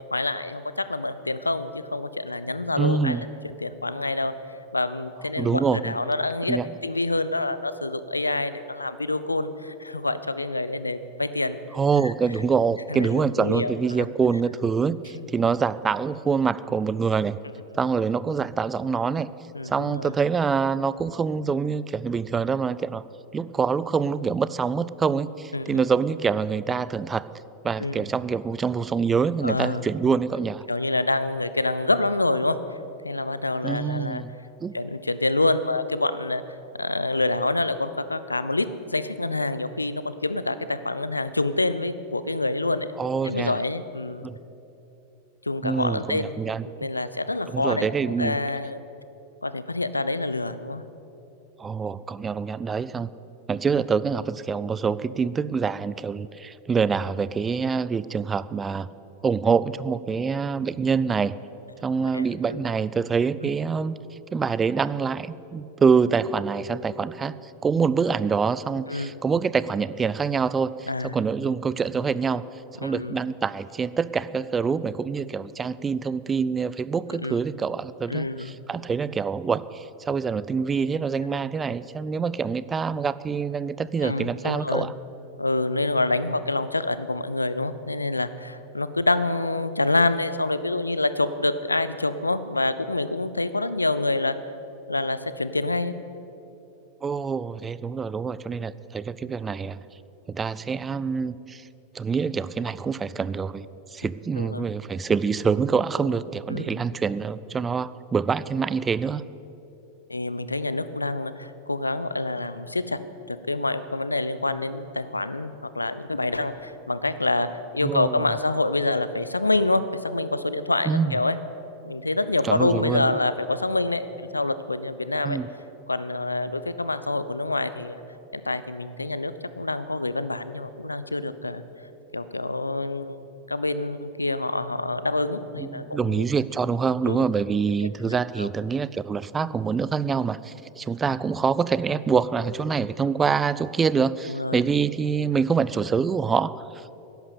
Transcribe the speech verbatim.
hỏi lại có chắc là mất tiền không, chứ không có chuyện là nhắn Zalo hay Ừm, là chuyển tiền khoản ngay đâu. Và, thế nên đúng có rồi, thể là nó nó đã công nhận. tiến tinh vi hơn, đó là nó sử dụng a i để nó làm video call, gọi cho cái người đấy để vay tiền. Ồ, cái đúng rồi, cái đúng là chuẩn luôn, cái video call các thứ ấy, thì nó giả tạo cái khuôn mặt của một người này, xong rồi nó cũng giả tạo giọng nói này. Xong tớ thấy là nó cũng không giống như, kiểu như, bình thường đâu, mà, kiểu là, lúc có lúc không, lúc, kiểu, mất sóng mất không ấy, thì nó giống như, kiểu là, người ta tưởng thật và, kiểu, trong, kiểu, trong vùng sóng yếu ấy, người ta Vâng, chuyển luôn ấy cậu nhỉ? kiểu như là, đang người kia đang gấp lắm rồi, đúng không? Thế là bắt đầu là là là Ừm, ừm, chuyển chuyển tiền luôn, và cái bọn, ờ, ờ, lừa đảo nó lại còn cả cả cả một lít danh sách ngân hàng, nhiều khi nó còn kiếm được cả cái tài khoản ngân hàng trùng tên với của cái người ấy luôn ấy, ồ, thế à? giỏi ấy, ừm, Ừm, trùng cả họ ừm, lẫn công nhận, tên, công nhận. nên là sẽ rất là Đúng khó rồi, để đấy thì ừm. ra có thể phát hiện ra đấy là lừa, đúng không? Ồ, công nhận, công nhận. Đấy, xong ngày trước là tớ cũng gặp, kiểu, một số cái tin tức giả, kiểu, lừa đảo về cái, a, việc trường hợp mà ủng hộ cho một cái, a, bệnh nhân này, xong, a, bị bệnh này. Tớ thấy cái, a, cái bài đấy đăng lại từ tài khoản này sang tài khoản khác, cũng một bức ảnh đó, xong có mỗi cái tài khoản nhận tiền khác nhau thôi, xong còn À, nội dung câu chuyện giống hệt nhau, xong được ừm, đăng tải trên tất cả các group này, cũng như, kiểu, trang tin thông tin, ơ, Facebook các thứ thì cậu ạ. Tớ đã ừm, bạn thấy là, kiểu, uầy, sao bây giờ nó tinh vi thế, nó danh ma thế này, chứ nếu mà, kiểu, người ta mà gặp thì là người ta tin tưởng thì làm sao nữa đúng cậu ạ? rồi. Ừ, nên, gọi là, đánh vào cái lòng trắc ẩn của mọi người, đúng không? Thế nên là nó cứ đăng tràn lan lên, xong rồi ví dụ như là chụp được ai thì chụp, đúng không? Và cũng mình cũng thấy có rất nhiều người là là là sẽ chuyển tiền ngay. Ồ, thế đúng rồi, đúng rồi, cho nên là thấy là cái việc này, à, người ta sẽ, ưm, tớ nghĩ là, kiểu, cái này cũng phải cần, kiểu, phải xịt ừm, phải phải xử lý sớm ấy cậu ạ, không được, kiểu, để lan truyền, ờ, cho nó bừa bãi trên mạng như thế nữa. Thì mình thấy nhà nước cũng đang, cố gắng, gọi là, làm siết chặt được cái mọi các vấn đề liên quan đến tài khoản hoặc là những cái bài đăng bằng cách là yêu cầu các Ồ, mạng xã hội bây giờ là phải xác minh, đúng không? Phải xác minh qua số điện thoại, kiểu, ừm, kiểu ấy. Mình thấy rất nhiều chuẩn luôn, follow chuẩn bây luôn. giờ là phải có xác minh đấy. Theo luật của nhà Việt Nam ấy. Ừm, Còn, ờ, là đối với các mạng xã hội của nước ngoài thì hiện tại thì mình thấy nhà nước chắc cũng đang có gửi văn bản nhưng mà cũng đang chưa được, ờ, kiểu, kiểu, các bên kia họ họ đáp ứng, nên là cũng đồng ý duyệt cho, đúng không? Đúng rồi, bởi vì thực ra thì tớ nghĩ là, kiểu, luật pháp của mỗi nước khác nhau mà, chúng ta cũng khó có thể ép buộc là chỗ này phải thông qua chỗ kia được, đúng bởi rồi. vì thì mình không phải là chủ sở hữu của họ.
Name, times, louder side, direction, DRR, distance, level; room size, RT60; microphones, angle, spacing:
voice 1, 0.1-4.3 4.7-11.6 12.0-12.1 12.9-14.1 19.5-20.1 25.5-25.8 27.8-28.0 29.4-29.8 30.7-32.6 33.0-34.2 34.7-36.4 36.8-42.9 43.2-44.3 45.5-46.3 46.8-47.9 48.2-48.8 49.4-50.8 62.1-62.6 68.9-69.1 70.9-71.2 72.8-73.2 77.2-77.4 78.1-78.5 81.3-81.4 84.0-84.9 85.4-94.3 94.9-95.9 104.4-104.6 106.5-106.8 110.1-113.0 113.3-117.5 117.7-121.4 121.8-125.4 125.9-128.0 128.3-131.6 132.1-133.2 133.5-136.2 137.1-137.3 138.1-138.5 144.3-144.6, left 2 dB, 80° left, 14 dB, 0.6 m, -26 dB
voice 2, 2.8-3.2 5.4-5.9 6.5-6.7 11.7-17.4 17.7-19.3 19.6-23.0 23.3-27.2 27.6-30.7 33.6-34.3 34.6-34.7 43.0-43.6 44.2-44.4 45.6-46.7 47.5-48.4 51.6-53.1 53.5-58.9 59.2-61.3 61.8-64.0 64.3-72.4 72.7-84.9 97.0-99.8 100.3-101.6 101.9-103.7 103.9-109.2 117.8-118.2 120.9-121.1 122.5-123.2 125.2-125.5 135.6-147.0, right 5 dB, 20° right, 17 dB, 0.4 m, -25 dB
12.0 x 11.0 x 8.4 m, 2.9 s
figure-of-eight pair, 90°, 0 cm